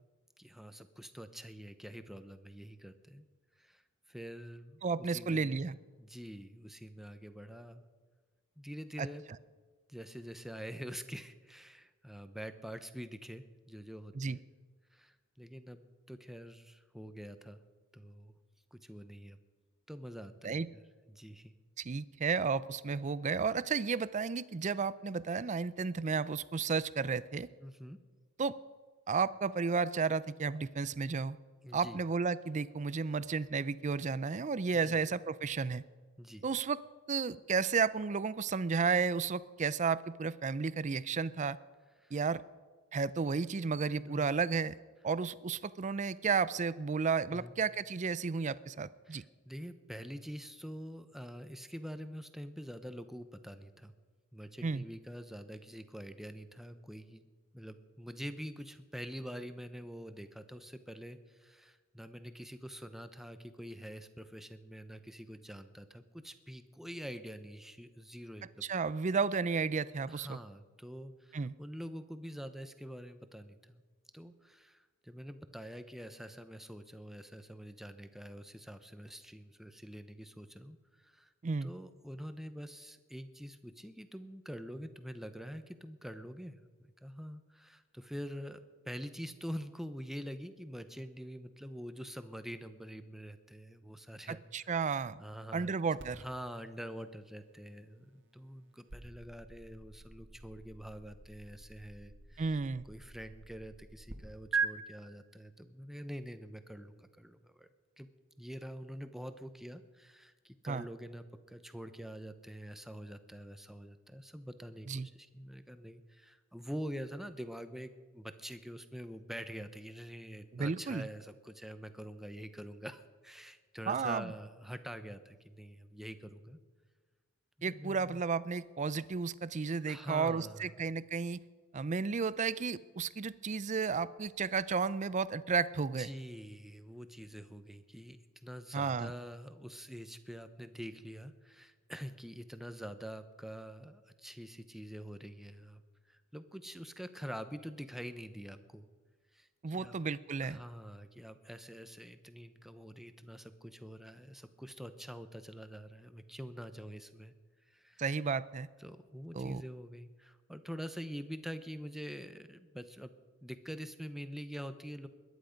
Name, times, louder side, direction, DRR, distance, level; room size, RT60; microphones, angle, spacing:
voice 1, 0.4-3.2 3.6-3.8 4.1-5.7 6.0-7.9 8.6-9.3 9.9-14.5 14.9-17.6 17.9-18.3 18.7-19.4 19.9-20.8 21.1-21.6 27.6-28.0 31.6-32.0 34.7-35.0 36.2-36.4 42.0-42.2 44.0-44.3 47.3-47.5 49.1-53.9 54.3-57.3 57.5-68.6 70.1-73.8 74.1-81.3 81.6-86.6 87.0-88.6 88.8-95.7 96.1-102.6 102.9-107.7 108.0-108.1 108.4-126.6 127.7-128.2 129.9-130.9 135.8-145.8 146.1-148.9 149.3-150.0 150.4-157.3 157.7-158.0 158.8-163.1 163.4-165.1, equal, ahead, 10 dB, 0.7 m, -46 dB
voice 2, 4.8-5.8 9.0-9.1 14.1-14.4 20.4-20.7 21.8-27.5 28.4-28.5 29.1-31.4 31.7-35.8 36.4-36.8 37.1-41.6 42.1-42.4 42.9-44.8 45.0-49.2 54.6-54.8 68.6-70.4 71.3-71.5 81.4-81.7 94.3-95.2 95.5-96.2 102.4-102.8 110.7-110.9 114.9-115.1 120.5-121.1 123.9-124.3 127.6-131.4 131.7-136.1 138.7-139.1 149.6-150.6 158.0-158.7 159.3-159.6, right 5 dB, 35° right, 17 dB, 0.4 m, -33 dB
sound 1, 96.0-104.2 104.5-104.7, right 5 dB, 60° right, 1.5 m, -42 dB
21.5 x 10.5 x 5.2 m, 1.4 s
head